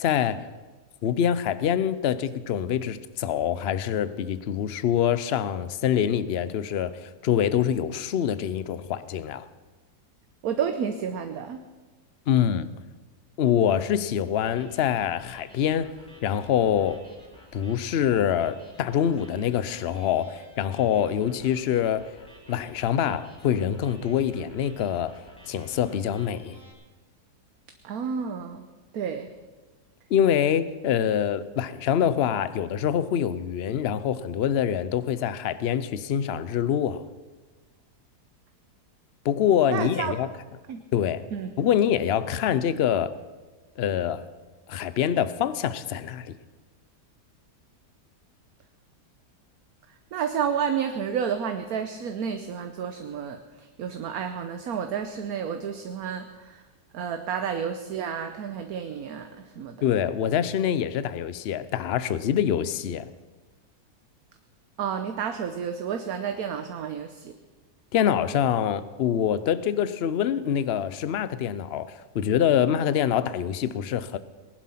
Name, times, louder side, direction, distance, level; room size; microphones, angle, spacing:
voice 1, 0.0-0.5 1.0-9.5 12.3-12.7 13.4-15.9 16.2-17.0 17.5-22.1 22.5-25.2 25.5-26.6 30.1-37.0 39.2-40.3 40.9-41.3 41.6-43.1 43.8-44.3 44.7-46.4 59.8-63.1 67.9-74.2, left 9 dB, 55° left, 0.7 m, -25 dB
voice 2, 10.4-11.6 27.8-28.7 28.9-29.3 39.7-40.1 40.7-40.8 41.3-41.5 49.9-56.6 56.9-59.8 64.8-67.3, right 7 dB, 65° right, 1.3 m, -31 dB
sound 1, 14.3-26.7, equal, 5° left, 3.1 m, -52 dB
19.5 x 11.5 x 5.8 m
omnidirectional pair, 1.7 m